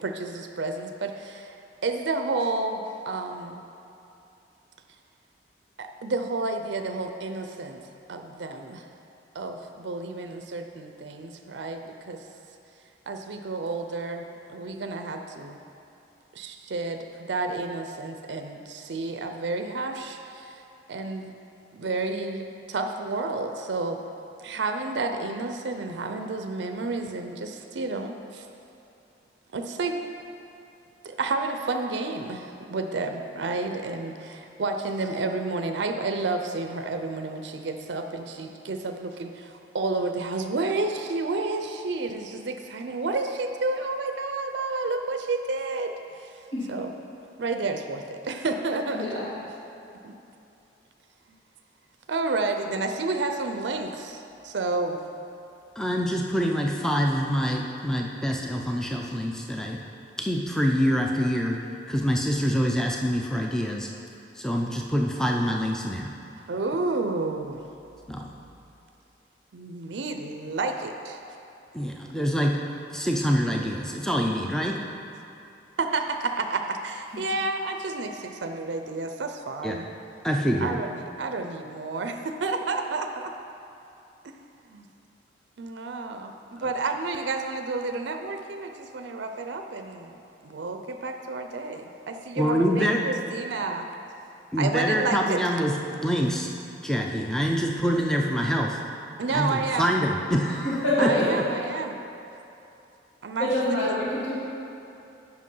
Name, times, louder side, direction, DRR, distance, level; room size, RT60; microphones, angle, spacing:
voice 1, 0.0-1.5 1.8-3.6 5.8-7.8 8.1-8.8 9.3-12.2 13.1-15.6 16.3-20.6 20.9-21.4 21.7-24.0 24.4-28.5 29.5-30.0 31.0-46.4 46.7-46.9 47.4-49.2 50.0-50.2 52.1-55.0 66.5-67.6 69.5-71.2 75.8-79.9 80.6-83.3 84.2-84.4 84.7-84.9 85.6-90.1 90.4-93.9 94.6-95.4 99.2-99.9 101.0-102.0 103.2-104.0, right 3 dB, 65° right, 5 dB, 0.5 m, -30 dB
voice 2, 48.9-49.3 77.1-77.2 100.6-101.3 103.4-104.3, left 1 dB, 75° left, -8 dB, 2.1 m, -26 dB
voice 3, 55.8-59.8 60.2-61.6 61.9-63.9 64.3-66.1 68.1-68.3 71.7-72.6 72.9-74.8 79.6-79.8 80.2-80.8 86.6-86.7 92.4-93.0 94.5-95.8 96.0-96.5 96.8-98.8 99.3-101.1, equal, 5° left, 0 dB, 0.4 m, -25 dB
7.5 x 5.9 x 5.5 m, 2.8 s
head